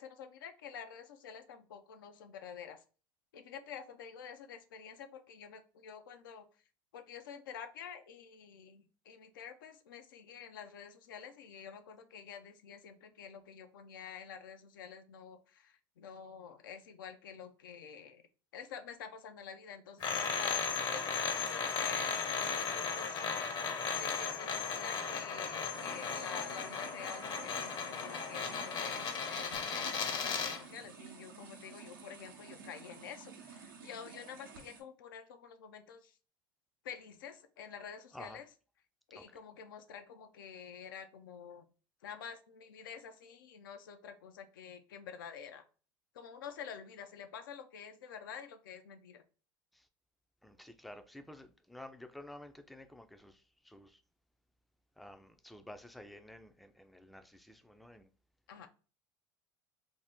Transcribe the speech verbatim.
se nos olvida que las redes sociales tampoco no son verdaderas. Y fíjate, hasta te digo de eso de experiencia porque yo me, yo cuando, porque yo estoy en terapia y, y mi terapeuta me sigue en las redes sociales y yo me acuerdo que ella decía siempre que lo que yo ponía en las redes sociales no, no es igual que lo que está- me está pasando en la vida. Entonces, ah, sí creo que sí es necesario un poquito de que se nos diga que, que la, la vida real no es lo mismo que lo que se muestra en las redes sociales. Y yo, como te digo, yo, por ejemplo, yo caí en eso. Yo, yo nada más quería como poner como los momentos felices en las redes Ajá, sociales y ok. como que mostrar como que era como, nada más mi vida es así y no es otra cosa que, que en verdad era. Como uno se le olvida, se le pasa lo que es de verdad y lo que es mentira. Mm, sí, claro. Sí, pues nueva- yo creo nuevamente tiene como que sus, sus, am, sus bases ahí en, en- en- en el narcisismo, ¿no? En, Ajá.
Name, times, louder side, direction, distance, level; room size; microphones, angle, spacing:
voice 1, 0.0-2.8 3.3-6.4 6.9-18.2 18.5-20.6 20.9-36.1 36.8-38.5 39.1-41.7 42.0-45.6 46.1-49.2 58.5-58.7, left 7 dB, 85° left, 0.4 m, -49 dB
sound 1, 20.0-30.6, left 5 dB, 40° left, 0.6 m, -36 dB
sound 2, 25.7-34.8, right 6 dB, 90° right, 0.6 m, -52 dB
voice 2, 50.4-54.0 55.0-58.1, left 1 dB, ahead, 0.3 m, -52 dB
2.6 x 2.0 x 3.4 m
hypercardioid pair, 85°, 11 cm